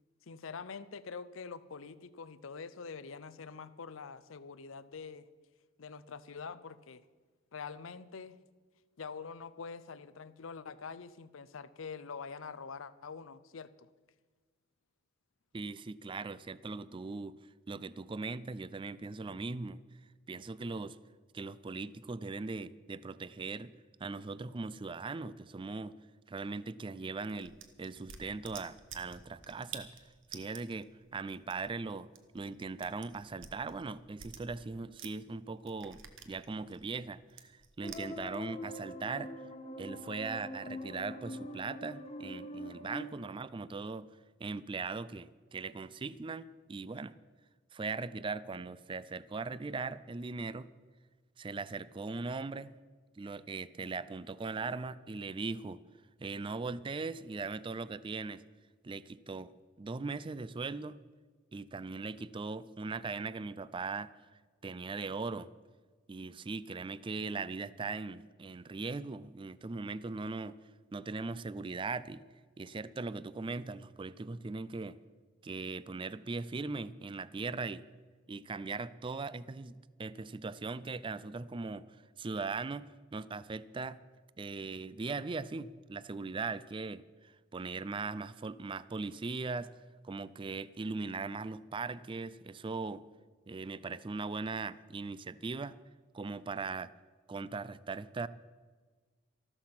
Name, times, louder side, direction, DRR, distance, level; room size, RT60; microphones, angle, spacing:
voice 1, 0.2-5.3 5.8-7.0 7.5-8.4 9.0-13.9, left 5 dB, 75° left, 15 dB, 0.6 m, -45 dB
voice 2, 15.5-17.3 17.7-19.8 20.3-21.0 21.3-23.7 24.0-26.0 26.3-29.9 30.3-32.1 32.3-39.3 39.8-44.1 44.4-47.1 47.7-50.7 51.4-52.7 53.2-55.8 56.2-58.4 58.8-61.0 61.5-64.1 64.6-65.5 66.1-70.5 70.9-72.2 72.6-75.0 75.4-77.8 78.3-81.8 82.2-82.8 83.1-84.0 84.4-89.7 90.0-93.0 93.5-95.8 96.1-96.9 97.3-98.3, right 4 dB, 25° right, 17 dB, 0.4 m, -39 dB
sound 1, 27.3-35.3 35.6-38.4, right 7 dB, 65° right, 1.4 m, -50 dB
Had sadness, 37.8-43.0, left 1 dB, 30° left, 1.5 m, -43 dB
13.5 x 13.0 x 5.8 m, 1.4 s
head